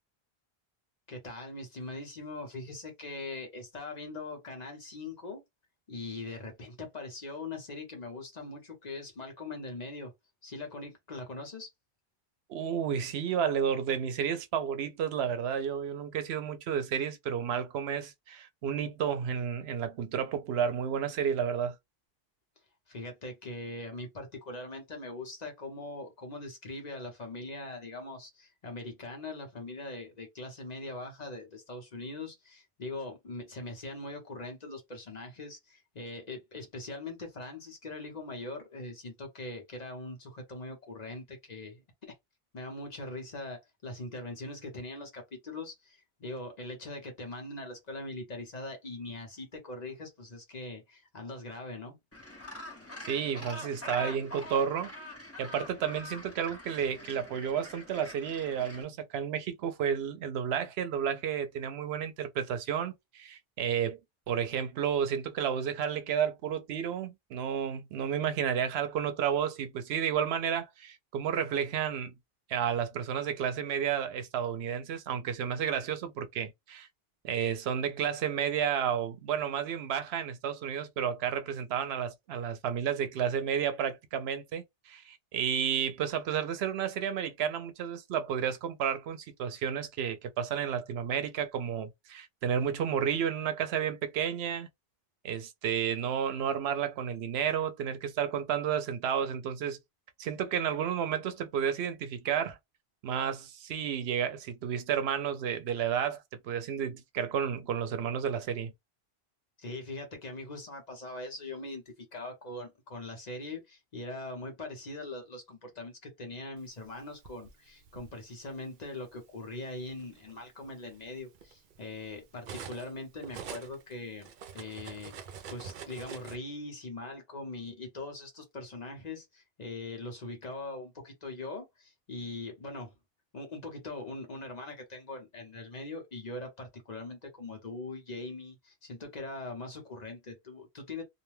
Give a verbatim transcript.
¿Qué tal, mi estimadísimo? Fíjese que estaba viendo Canal cinco y de repente apareció una serie que me gusta mucho que es Malcolm en el medio. ¿Sí la, coni- la conoces? Uy, sí, valedor, de mis series favoritas, la verdad, yo, yo nunca he sido mucho de series, pero Malcolm es un hito en, en la cultura popular, muy buena serie, la verdad. Fíjate que a mí particularmente me gusta cómo, cómo describe a la familia, digamos, americana, la familia de, de clase media baja de, de Estados Unidos. Digo, me- se me hacían muy ocurrentes los personajes, eh, eh, especialmente Francis, que era el hijo mayor. Eh, siento que, que era un sujeto muy ocurrente, que me da mucha risa las intervenciones que tenía en los capítulos. Digo, el hecho de que te manden a la escuela militarizada y ni así te corriges, pues es que andas grave, ¿no? Sí, Francis estaba ahí en cotorro, y aparte también siento que algo que le, que le apoyó bastante a la serie, al menos acá en México, fue el, el doblaje, el doblaje tenía muy buena interpretación. Eh, por ejemplo, siento que la voz de Hal le queda al puro tiro. No, no me imaginaría a Hal con otra voz. Y pues sí, de igual manera, cómo reflejan a las personas de clase media estadounidenses, aunque se me hace gracioso porque eh, son de clase media o, bueno, más bien baja en Estados Unidos, pero acá representaban a las, a las familias de clase media prácticamente. Y pues a pesar de ser una serie americana, muchas veces la podrías comparar con situaciones que, que pasan en Latinoamérica, como tener mucho morrillo en una casa bien pequeña, este, no, no armarla con el dinero, tener que estar contando de centavos. Entonces, siento que en algunos momentos te podías identificar, más si llega, si tuviste hermanos de, de la edad, te podías identificar con, con los hermanos de la serie. Sí, fíjate que a mí justo me pasaba eso, yo me identificaba con, con la serie y era muy parecida lo- los comportamientos que tenían mis hermanos con, con precisamente lo que ocurría ahí en, en Malcolm en el medio. Eh, particularmente me acuerdo que, eh, pues digamos, Reese y Malcolm y, y todos estos personajes eh, los ubicaba un poquito yo y bueno, un, un poquito un- una hermana que tengo en, en el medio y yo era particularmente como Dewey, Jamie. Siento que era más ocurrente. ¿Tú, tú tienes,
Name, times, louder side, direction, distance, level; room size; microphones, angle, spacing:
voice 1, 1.1-5.4 5.9-10.1 10.4-11.7 22.9-41.8 42.5-52.0 109.6-132.9 133.3-141.0, left 2 dB, 45° left, 0.9 m, -41 dB
voice 2, 12.5-21.8 53.0-54.9 55.4-64.0 64.3-72.1 72.5-76.9 77.2-94.7 95.2-99.8 100.2-102.6 103.0-108.7, right 8 dB, 90° right, 0.8 m, -31 dB
Gull seagull, 52.1-58.8, left 1 dB, 15° left, 0.7 m, -44 dB
Cutlery silverware, 116.8-118.1 119.1-119.3 119.7-122.9 123.2-126.4, right 7 dB, 60° right, 0.6 m, -46 dB
2.5 x 2.2 x 3.1 m
omnidirectional pair, 1.0 m